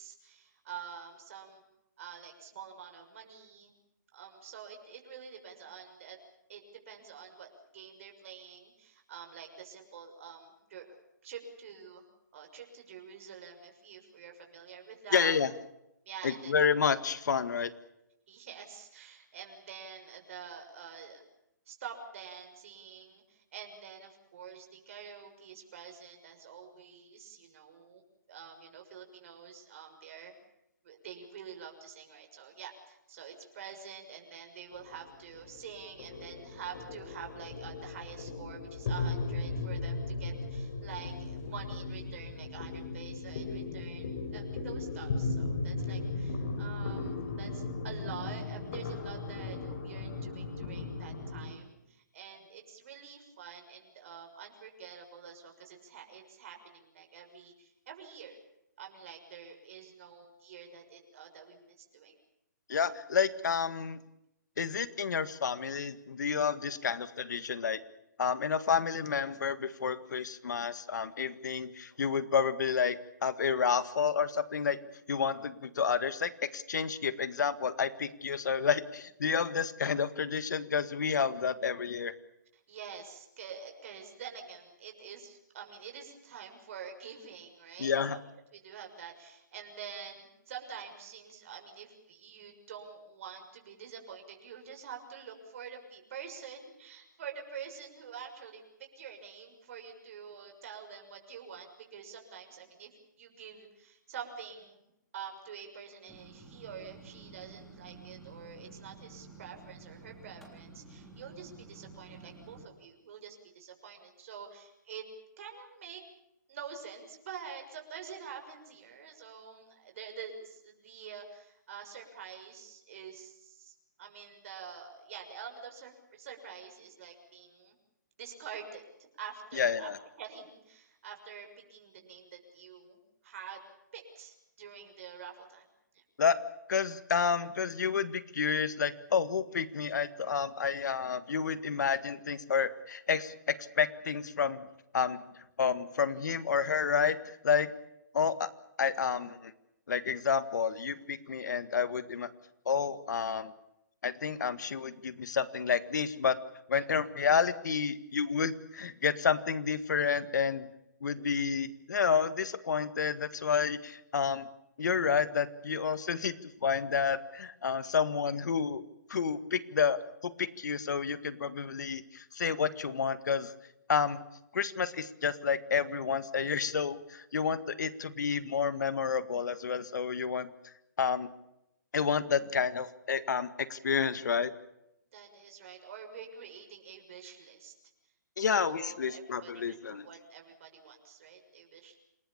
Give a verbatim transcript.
um some uh like small amount of money. Um so it, it really depends on the, it depends on what game they're playing. Um like the simple um the trip to uh, trip to Jerusalem, if you if you're familiar with Yeah, yeah, that. yeah. Yeah, Like and then very much fun, right? yes, and then the uh stop dancing, and then of course the karaoke is present as always. You know, um, you know Filipinos, um, they're they really love to sing, right? So yeah, so it's present, and then they will have to sing, and then have to have like uh, the highest score, which is a hundred, for them to get like money in return, like a hundred peso in return, uh, with those stops. So that's like um that's a lot. Uh, there's a lot that we are doing during that time, and it's really fun and um unforgettable as well, because it's ha- it's happening like every every year. I mean, like there is no year that it uh, that we miss doing. Yeah, like um is it in your family? Do you have this kind of tradition like um in a family member before Christmas um evening you would probably like have a raffle or something like you want to give to others like exchange gift. Example, I pick you, so like do you have this kind of tradition? Because we have that every year. Yes, because then again, it is. I mean, it is a time for giving, right? So Yeah. yes, we do have that. And then sometimes, since I mean, if you don't want to be disappointed, you'll just have to look for the pe- person, for the person who actually picked your name, for you to tell them what you want. Because sometimes, I mean, if you give something um to a person, and if he or she doesn't like it, or it's not his preference or her preference, you'll just be disappointed, like both of you will just be disappointed. So it kind of make no sense, but sometimes it happens here. So um, there the the uh, uh, surprise is, I mean, the yeah, the element of sur- surprise is like being discarded after Yeah, yeah. after getting after picking the name that you had picked during the raffle time. That because um because you would be curious like, oh, who picked me? I th- um I uh you would imagine things or ex- expect things from um um from him or her, right? Like, oh, I I, um like example, you pick me and I would ima- oh, um I think um she would give me something like this, but when in reality you would get something different and would be, you know, disappointed. That's why um you're right that you also need to find that uh, someone who who pick the who pick you, so you can probably say what you want. Because um Christmas is just like every once a year, so you want to, it to be more memorable as well, so you want um I want that kind of eh, um experience, right? That is right. Or we're creating a wish list. Yeah, wish So list everybody probably is can on know it. what everybody wants, right? A wish.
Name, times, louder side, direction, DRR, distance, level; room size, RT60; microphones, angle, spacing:
voice 1, 0.0-1.6 2.0-3.7 4.1-6.2 6.5-6.6 6.9-11.0 11.2-12.0 12.3-15.4 16.1-16.5 18.3-21.2 21.7-28.0 28.3-30.3 30.8-58.4 58.8-62.1 82.7-88.2 88.5-98.6 99.0-102.9 103.2-104.8 105.1-115.0 115.4-116.0 116.5-127.8 128.2-128.8 129.2-129.9 130.2-133.6 133.9-135.6 135.9-136.0 185.1-187.7 188.4-192.0, right 7 dB, 45° right, 3 dB, 6.4 m, -47 dB
voice 2, 15.1-15.5 16.2-17.7 62.7-64.0 64.6-67.8 68.2-74.8 75.1-82.1 87.8-88.2 129.5-130.0 136.2-136.4 136.7-144.7 144.9-145.2 145.6-147.7 148.1-148.5 148.8-149.5 149.9-152.3 152.7-153.5 154.0-156.4 156.7-160.7 161.0-164.5 164.8-168.8 169.1-173.5 173.9-174.2 174.5-180.5 181.0-181.3 181.9-184.5 188.4-190.1, left 6 dB, 70° left, 13 dB, 1.9 m, -30 dB
sound 1, 34.7-51.5, left 3 dB, 50° left, 4.7 m, -36 dB
sound 2, 106.1-112.6, right 3 dB, ahead, 3.6 m, -51 dB
28.0 x 19.5 x 7.1 m, 0.84 s
hypercardioid pair, 160°, 10 cm